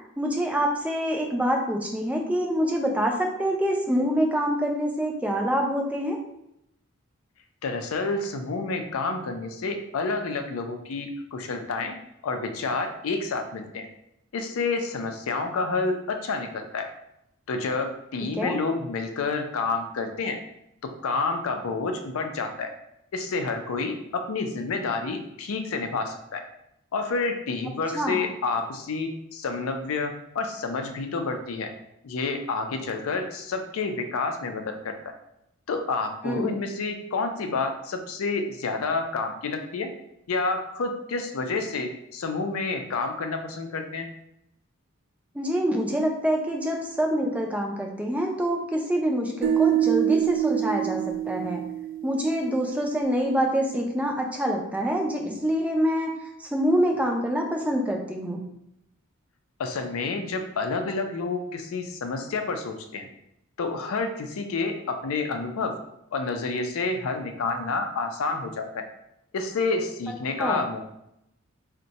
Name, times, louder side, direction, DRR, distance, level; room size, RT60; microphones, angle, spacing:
voice 1, 0.2-6.2 18.4-18.6 27.9-28.3 36.2-36.6 45.3-51.6 52.0-56.1 56.4-58.4 70.4-70.6, equal, 5° right, 1 dB, 0.4 m, -26 dB
voice 2, 7.6-12.0 12.2-13.9 14.3-16.9 17.5-20.4 20.8-22.7 23.1-26.4 26.9-31.7 32.0-35.1 35.7-39.9 40.3-44.1 59.6-63.1 63.6-65.8 66.1-68.8 69.3-70.8, left 3 dB, 80° left, 5 dB, 0.4 m, -29 dB
sound 1, 49.4-52.6, right 11 dB, 80° right, 0.3 m, -25 dB
2.6 x 2.1 x 4.0 m, 0.80 s
head